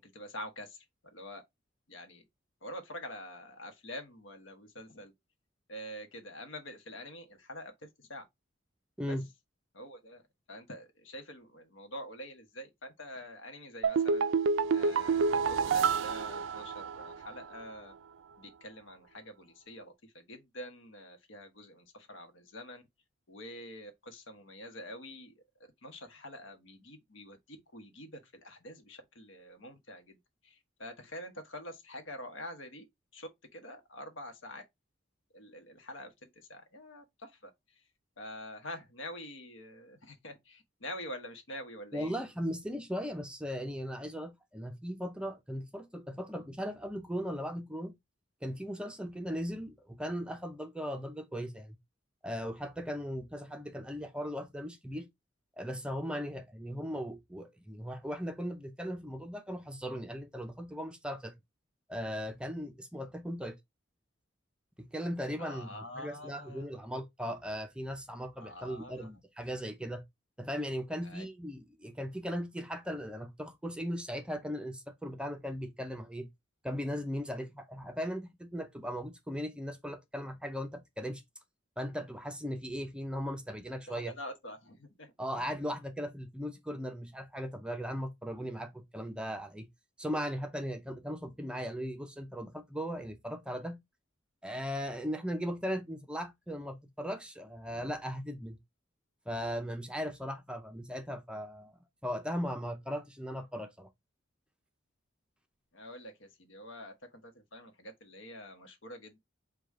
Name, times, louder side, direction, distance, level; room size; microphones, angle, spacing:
voice 1, 0.0-0.8 1.1-1.4 1.9-2.2 2.6-5.1 5.7-8.2 9.0-9.2 9.7-10.2 10.5-14.2 14.7-17.9 18.4-22.8 23.3-25.4 25.8-32.8 33.1-34.6 35.3-37.8 38.2-42.1 65.4-66.7 68.4-69.1 71.0-71.3 83.9-85.1 105.7-109.2, left 1 dB, 70° left, 1.0 m, -46 dB
sound 1, 13.8-17.3 17.5-17.6, right 5 dB, 70° right, 0.4 m, -28 dB
voice 2, 41.9-47.9 48.4-51.8 52.2-55.1 55.6-61.3 61.9-63.6 64.9-70.0 70.4-76.3 76.6-81.2 81.8-84.1 85.2-89.7 90.0-93.8 94.4-98.6 99.3-103.9, equal, 5° right, 0.5 m, -38 dB
4.9 x 2.3 x 3.6 m
head